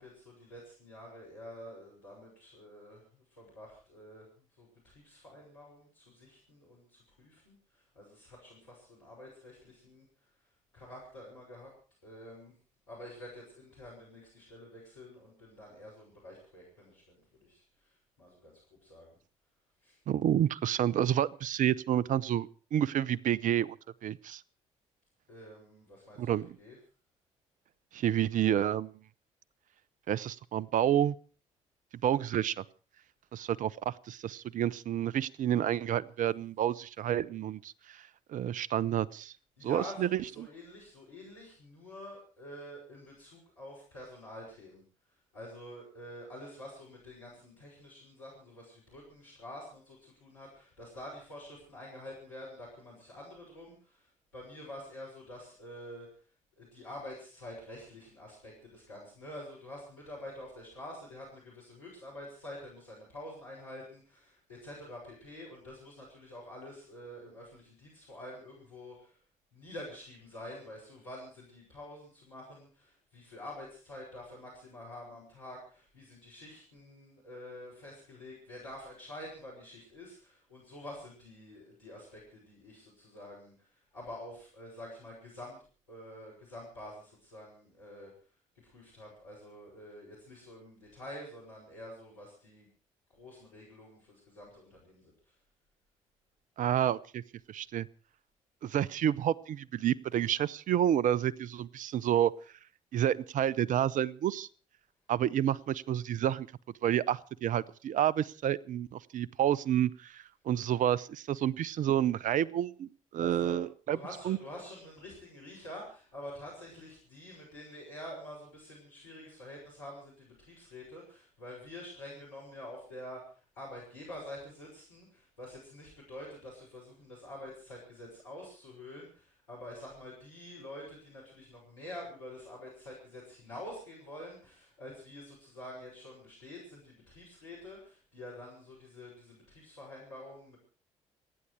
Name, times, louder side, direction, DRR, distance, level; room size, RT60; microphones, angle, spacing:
voice 1, 0.0-4.3 4.5-10.3 10.7-11.7 12.0-12.5 12.9-19.2 19.8-20.0 25.3-26.8 39.6-44.8 45.1-56.2 56.6-69.2 69.5-85.6 85.9-88.1 88.6-92.7 93.1-95.4 113.2-113.6 113.9-140.6, left 1 dB, 85° left, -5 dB, 6.1 m, -48 dB
voice 2, 20.1-23.7 24.0-24.4 26.2-26.6 27.9-28.9 30.1-31.2 32.0-32.6 33.3-39.3 39.6-40.5 96.6-97.2 97.5-97.9 98.6-102.3 102.9-104.5 105.1-106.5 106.8-114.0 114.3-114.4, right 11 dB, 50° right, 22 dB, 0.8 m, -29 dB
29.5 x 9.9 x 4.8 m, 0.38 s
figure-of-eight pair, 50°, 16 cm